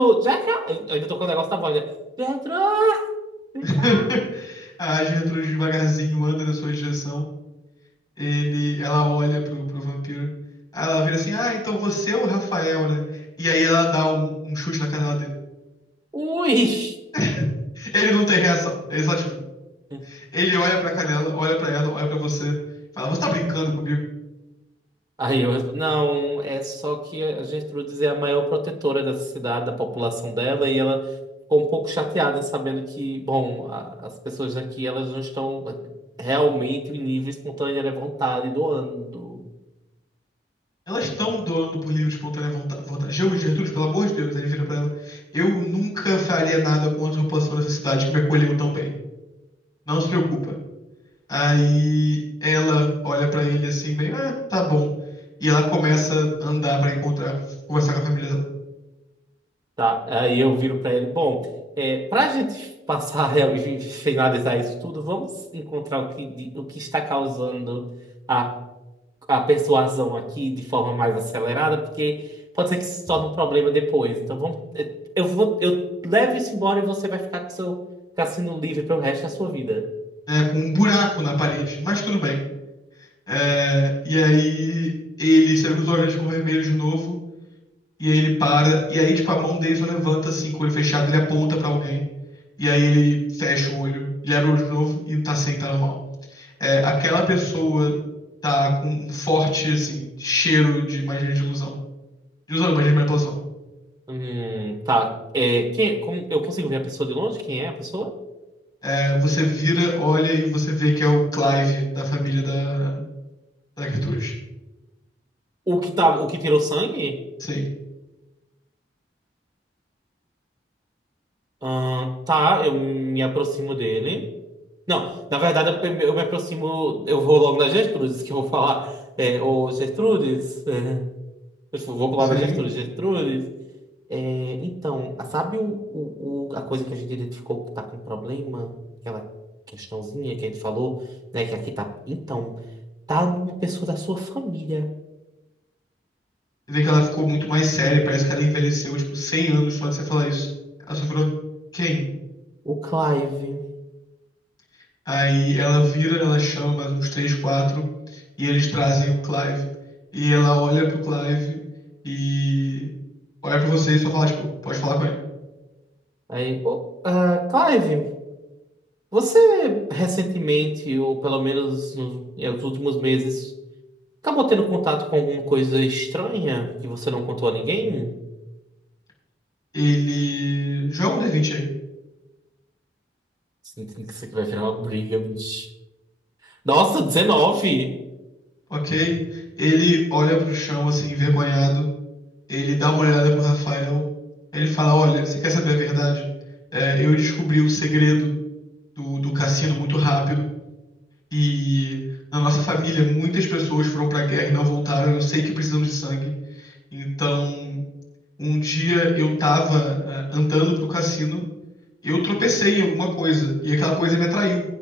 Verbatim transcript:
Tchaca! Eu ainda tô com o negócio da voz, né? Pietro! A Ashley entrou devagarzinho, anda na sua direção. Ele, ela olha pro, pro vampiro. Aí ela vira assim, ah, então você é o Rafael, né? E aí ela dá um, um chute na canela dele. Ui! Ele não tem reação. Ele só tipo... Ele olha pra canela, olha pra ela, olha pra você. Fala, você tá brincando comigo? Aí eu, não, é só que a Gertrudes é a maior protetora dessa cidade, da população dela, e ela ficou um pouco chateada sabendo que, bom, a- as pessoas daqui, elas não estão realmente em nível espontânea de vontade doando. Elas estão doando por livre espontânea vontade. vontade. Chama de Jesus, pelo amor de Deus, ele vira pra ela. Eu nunca faria nada contra a população dessa cidade que me acolheu tão bem. Não se preocupa. Aí ela olha pra ele assim, bem, ah, tá bom. E ela começa a andar pra encontrar, conversar com a família dela. Tá, aí eu viro pra ele, bom, é, pra gente passar real e finalizar isso tudo, vamos encontrar o que, o que está causando a, a persuasão aqui de forma mais acelerada, porque pode ser que se torne um problema depois. Então vamos, é, eu vou, eu levo isso embora e você vai ficar com seu cassino livre para o resto da sua vida. É, com um buraco na parede, mas tudo bem. É, e aí ele se os olhos ficam vermelhos de novo, e aí ele para, e aí tipo a mão dele só levanta assim, com o olho fechado, ele aponta pra alguém, e aí ele fecha o olho, ele abre o olho de novo e tá sem, tá normal. É, aquela pessoa tá com um forte assim, cheiro de magia de ilusão. De ilusão, magia de manipulação. Hum, tá. É, quem, como, eu consigo ver a pessoa de longe? Quem é a pessoa? É, você vira, olha e você vê que é o Clive da família da, da Gertrude. O que tá, o que tirou sangue? Sim. Ah, tá, eu me aproximo dele. Não, na verdade eu, eu me aproximo, eu vou logo da Gertrudes, que eu vou falar, é, ô Gertrudes, é, eu vou falar da Sim. Gertrudes, Gertrudes. É, então, sabe o, o, o- a coisa que a gente identificou que tá com problema? Aquela questãozinha que a gente falou, né? Que aqui tá. Então, tá uma pessoa da sua família. Você vê que ela ficou muito mais séria, parece que ela envelheceu, tipo, cem anos só de você falar isso. Ela só falou, quem? O Clive. Aí ela vira, ela chama mais uns três, quatro, e eles trazem o Clive. E ela olha pro Clive e olha pra você e só fala, tipo, pode falar com ele. Aí, ô, ah, Clive, você recentemente, ou pelo menos nos, nos últimos meses, acabou tendo contato com alguma coisa estranha que você não contou a ninguém? Ele joga um D vinte aí. Sinto que isso aqui vai virar uma briga, bicho. Nossa, dezenove! Ok? Ele olha pro chão assim, envergonhado. Ele dá uma olhada pro Rafael. Ele fala, olha, você quer saber a verdade? É, eu descobri o segredo do, do cassino muito rápido. E na nossa família, muitas pessoas foram pra guerra e não voltaram. Eu sei que precisam de sangue. Então, um dia eu tava é, andando pro cassino. Eu tropecei em alguma coisa. E aquela coisa me atraiu.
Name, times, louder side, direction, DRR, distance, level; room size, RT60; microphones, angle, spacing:
voice 1, 0.0-1.9 2.2-3.1 3.5-4.0 16.1-17.0 19.9-20.0 25.2-31.1 31.5-35.8 36.2-39.4 43.2-43.6 59.8-61.5 61.8-67.9 68.3-68.6 69.3-72.2 72.6-77.8 78.2-79.9 96.8-97.0 104.1-108.1 115.7-117.2 121.6-124.3 124.9-131.0 131.7-133.5 134.1-138.8 139.1-139.2 139.7-141.0 141.3-142.6 143.1-144.9 152.6-153.6 166.3-168.1 169.1-173.5 174.2-178.2 183.8-185.7 186.6-187.9, right 1 dB, 25° right, 3 dB, 1.4 m, -23 dB
voice 2, 3.6-7.3 8.2-10.3 10.7-15.3 17.1-17.5 17.8-19.4 20.0-22.6 23.0-24.1 40.9-48.9 49.9-50.6 51.3-54.9 55.4-57.3 57.7-58.4 80.3-82.4 83.3-84.9 85.2-87.2 88.0-92.0 92.6-96.0 96.3-98.0 98.4-101.7 102.5-103.4 108.8-113.1 113.8-114.3 117.4-117.7 132.2-132.6 146.7-150.5 150.9-151.3 151.7-152.1 155.0-157.8 158.1-159.7 160.1-161.6 162.0-162.9 163.4-165.2 179.7-181.7 188.7-191.9 192.5-194.1 194.5-196.3 196.7-198.4 199.0-200.5 201.3-202.0 202.3-206.3 206.6-207.8 208.4-211.4 212.0-214.6, left 1 dB, 25° left, -3 dB, 4.8 m, -21 dB
23.5 x 9.0 x 2.4 m, 1.1 s
head